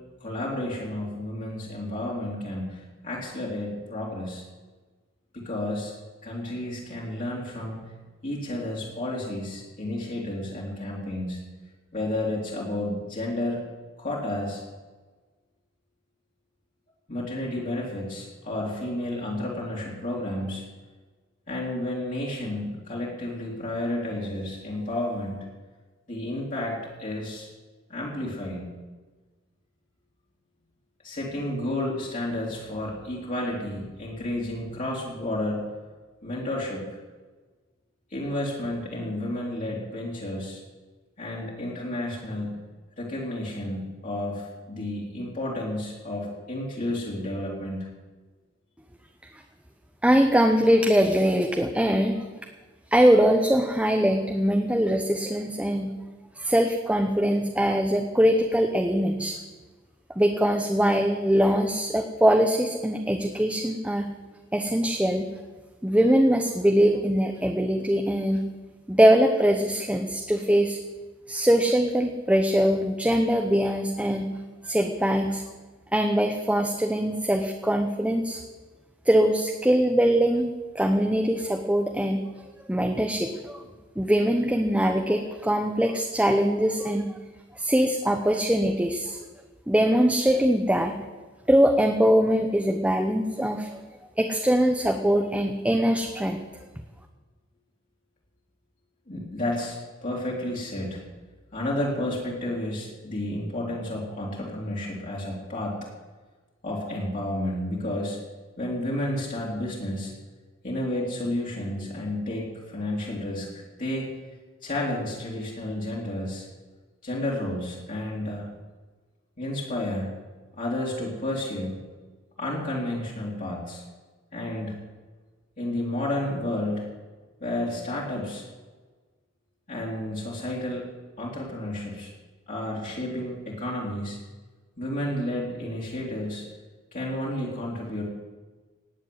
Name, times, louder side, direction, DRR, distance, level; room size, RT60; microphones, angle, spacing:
voice 1, 0.2-4.4 5.3-5.9 6.2-7.8 8.2-11.4 11.9-13.6 14.0-14.6 17.1-20.6 21.5-25.4 26.1-27.5 27.9-28.7 31.0-35.7 36.2-36.8 38.1-40.6 41.2-42.6 43.0-47.9 99.1-101.0 101.5-105.8 106.6-108.2 108.6-110.1 110.6-114.1 114.6-116.5 117.0-118.5 119.4-120.1 120.5-121.8 122.4-123.8 124.3-124.8 125.6-126.9 127.4-128.4 129.7-130.9 131.2-132.1 132.5-134.2 134.8-136.5 136.9-138.0, left 1 dB, 40° left, -5 dB, 3.4 m, -31 dB
voice 2, 50.0-52.1 52.9-55.9 56.4-59.4 60.2-64.1 64.5-65.3 65.8-68.4 68.9-70.8 71.3-74.3 74.6-75.4 75.9-78.4 79.1-82.2 82.7-83.6 84.0-87.1 87.6-89.2 89.7-91.0 91.5-93.7 94.2-96.4, equal, 5° right, 4 dB, 0.9 m, -22 dB
18.5 x 7.5 x 9.5 m, 1.3 s
head